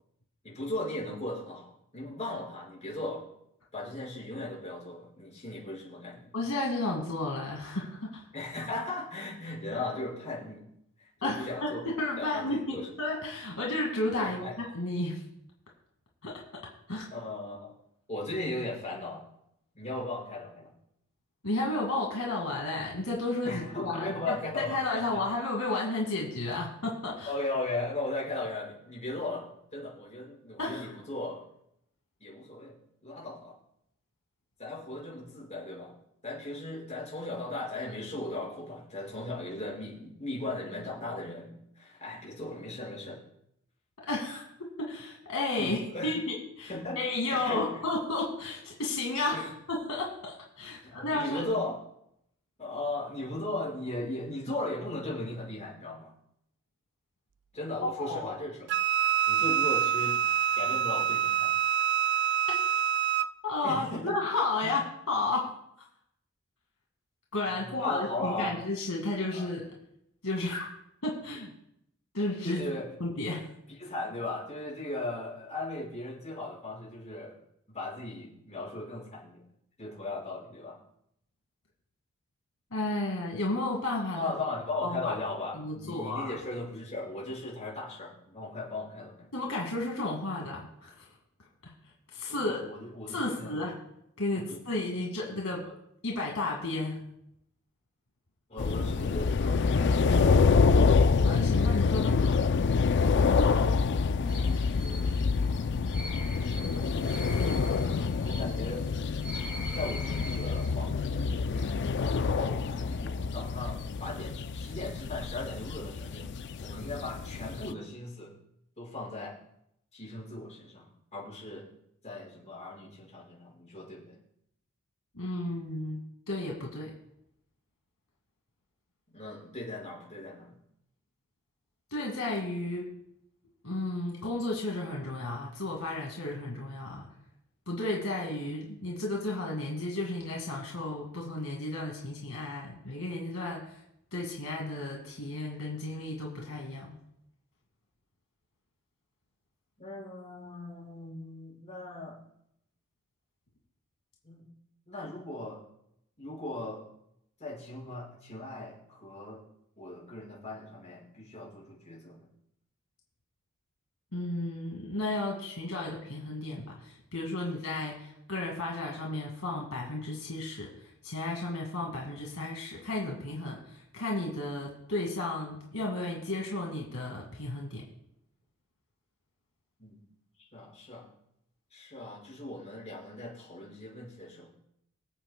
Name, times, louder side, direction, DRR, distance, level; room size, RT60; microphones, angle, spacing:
voice 1, 0.4-3.2 3.7-6.3 8.3-10.6 11.2-11.9 12.2-12.9 14.2-14.5 17.1-17.7 18.1-19.3 19.7-20.7 23.4-25.3 27.2-31.4 32.2-32.8 33.0-33.5 34.6-35.9 36.2-43.2 45.6-46.1 46.7-47.0 47.3-47.7 49.3-49.5 50.7-51.7 52.6-56.1 57.5-58.7 59.3-60.2 60.6-61.5 63.6-64.1 64.6-64.7 67.5-68.6 69.3-69.5 72.4-72.9 73.7-77.4 77.7-79.4 79.8-80.8 84.1-89.3 92.3-93.6 94.3-94.6 98.5-101.0 104.3-105.8 106.3-107.7 107.9-108.9 109.7-111.8 112.3-116.3 116.6-118.3 118.8-119.4 119.9-121.7 122.0-124.1 129.1-130.5 149.8-152.2 154.2-154.4 154.9-155.6 156.2-156.8 157.4-159.4 159.8-162.3 179.8-180.0 180.4-181.1 181.7-184.5, left 2 dB, 35° left, -5 dB, 5.5 m, -37 dB
voice 2, 6.3-8.2 11.2-15.2 16.2-16.3 16.9-17.1 21.4-27.3 30.6-30.9 44.1-51.5 58.0-58.3 63.4-65.5 67.3-69.7 70.2-70.7 71.0-71.5 72.1-72.6 73.0-73.5 82.7-84.3 84.8-85.1 85.5-86.4 89.3-91.1 91.6-91.7 92.1-92.7 93.1-93.8 94.2-95.6 96.0-97.0 101.2-102.2 125.1-126.9 131.9-132.9 133.6-137.1 137.7-143.8 144.1-147.0 164.1-170.7 171.0-177.8, left 2 dB, 85° left, -1 dB, 2.0 m, -33 dB
Wind instrument woodwind instrument, 58.7-63.3, right 9 dB, 55° right, 0.4 m, -26 dB
sound 1, 98.6-117.7, left 4 dB, 55° left, 0.4 m, -27 dB
sound 2, 104.3-110.7, left 1 dB, 5° right, 3.7 m, -43 dB
25.0 x 8.5 x 2.2 m, 0.77 s
head